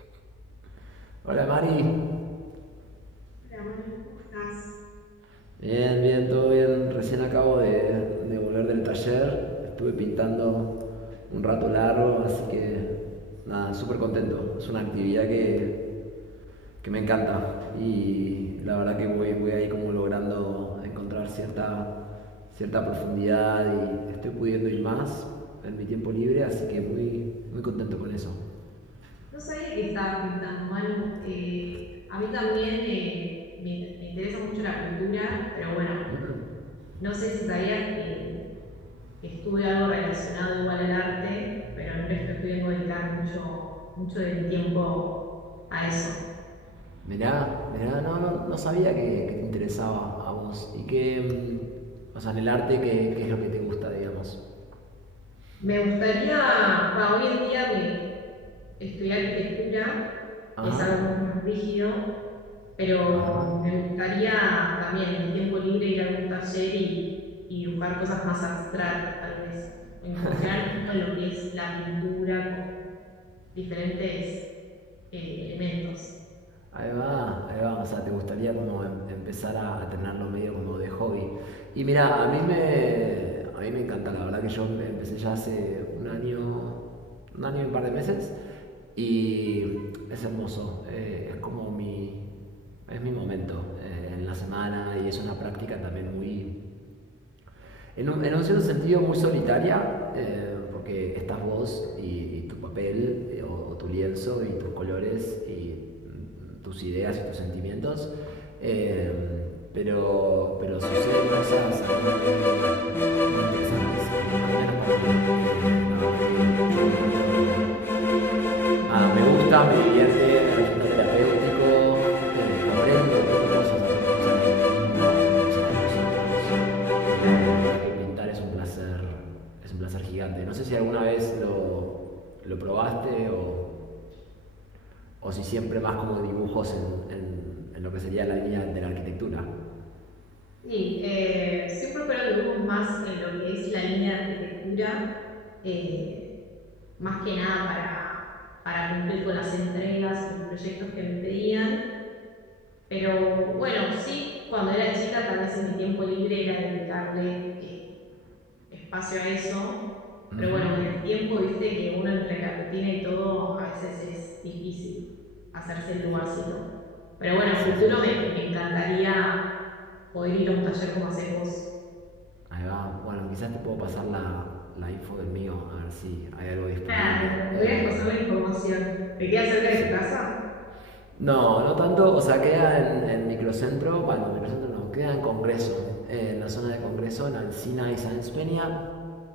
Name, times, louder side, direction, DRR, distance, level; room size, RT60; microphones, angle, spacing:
voice 1, 1.2-2.1 5.6-9.5 9.8-10.7 11.3-12.9 13.5-15.7 16.8-21.9 22.6-25.2 25.6-28.3 36.1-36.4 41.7-42.3 47.0-51.6 52.1-54.3 60.6-60.9 63.1-63.5 70.1-70.9 76.7-86.8 87.3-88.3 89.0-92.2 92.9-96.5 97.6-105.8 106.0-112.7 113.2-117.6 117.9-118.0 118.8-126.5 127.1-129.3 129.6-131.9 132.4-133.7 135.2-139.5 160.3-160.9 167.7-168.0 172.5-174.5 174.8-177.9 181.2-188.9, right 2 dB, 90° right, 4 dB, 0.9 m, -27 dB
voice 2, 3.4-4.5 29.3-36.0 37.0-38.4 39.2-41.4 41.8-43.7 44.0-45.1 45.7-46.2 55.6-58.0 58.8-60.0 60.6-62.0 62.8-67.0 67.5-69.0 69.2-69.5 70.0-72.6 73.6-74.2 75.1-76.0 127.2-127.4 140.6-144.2 144.6-145.0 145.6-146.2 147.0-148.2 148.6-151.8 152.9-154.2 154.5-157.3 157.6-157.8 158.7-159.7 160.4-164.1 164.4-165.0 165.5-166.6 167.2-169.4 170.1-171.6 176.9-178.9 179.2-180.3, left 1 dB, 80° left, -3 dB, 1.1 m, -27 dB
sound 1, 110.8-127.8, left 2 dB, 10° left, 0.5 m, -24 dB
10.5 x 4.2 x 7.8 m, 2.1 s
head